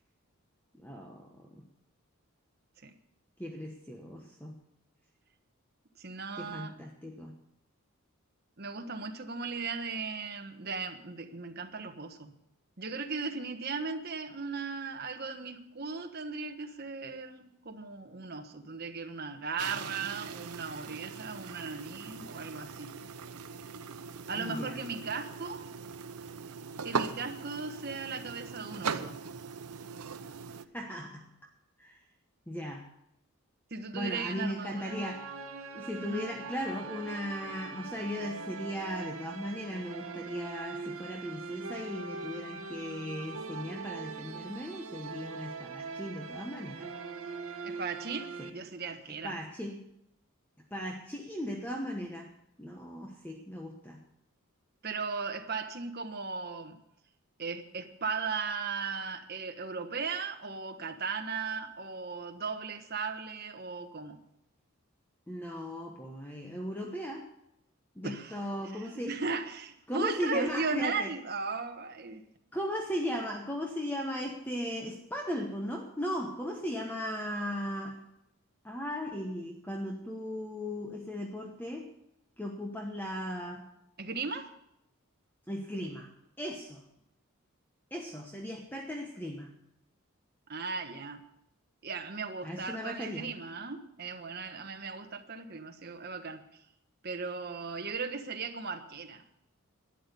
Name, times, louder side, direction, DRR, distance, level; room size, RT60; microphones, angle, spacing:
voice 1, 0.8-1.6 3.4-4.6 6.4-7.3 24.4-24.8 30.7-31.3 31.8-32.0 32.5-32.9 33.9-35.3 35.7-46.9 48.4-48.5 49.2-49.8 50.7-52.3 52.6-54.0 65.3-67.3 67.9-69.1 69.9-71.1 72.5-78.0 78.6-81.9 82.4-83.7 85.5-86.1 86.4-86.8 87.9-89.5 92.4-93.3, equal, 10° left, 1 dB, 1.1 m, -37 dB
voice 2, 6.0-6.7 8.6-12.3 12.8-22.9 24.3-25.7 26.8-29.2 33.7-35.0 36.0-36.3 47.6-49.3 54.8-56.8 57.4-64.2 68.0-68.4 68.7-72.2 84.0-84.5 90.5-91.2 91.8-96.6 97.0-99.2, right 4 dB, 45° right, 5 dB, 1.3 m, -37 dB
sound 1, 19.6-30.7, right 5 dB, 85° right, 0.8 m, -40 dB
sound 2, 34.7-48.5, right 4 dB, 70° right, 1.4 m, -42 dB
12.0 x 10.0 x 6.9 m, 0.80 s
head